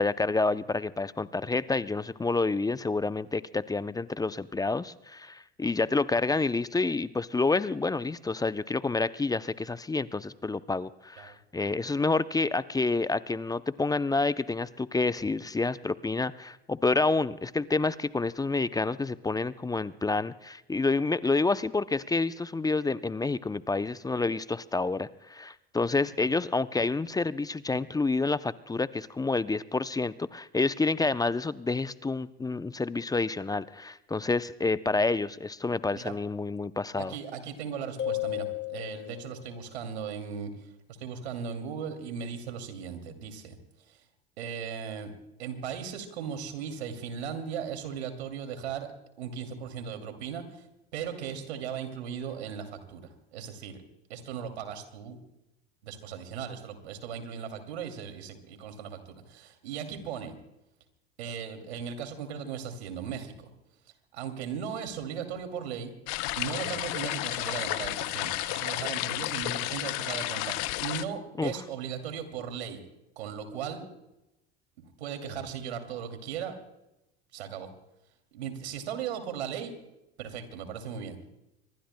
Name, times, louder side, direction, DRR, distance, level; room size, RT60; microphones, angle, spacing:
voice 1, 0.0-37.1 71.4-71.5, left 3 dB, 10° left, 15 dB, 0.6 m, -28 dB
voice 2, 36.9-40.7 41.0-43.6 43.9-44.0 44.4-45.1 45.4-48.9 49.2-50.7 50.9-53.8 54.1-55.2 55.8-60.3 61.2-63.5 64.1-65.9 66.4-72.8 73.2-73.9 75.0-76.6 77.3-77.7 78.3-79.8 80.2-81.2, right 7 dB, 80° right, 6 dB, 2.7 m, -37 dB
sound 1, 38.0-39.5, left 14 dB, 35° left, 2.7 m, -33 dB
sound 2, 66.1-71.0, left 19 dB, 60° left, 0.9 m, -32 dB
25.5 x 22.5 x 2.2 m, 0.91 s
hypercardioid pair, 80°, 32 cm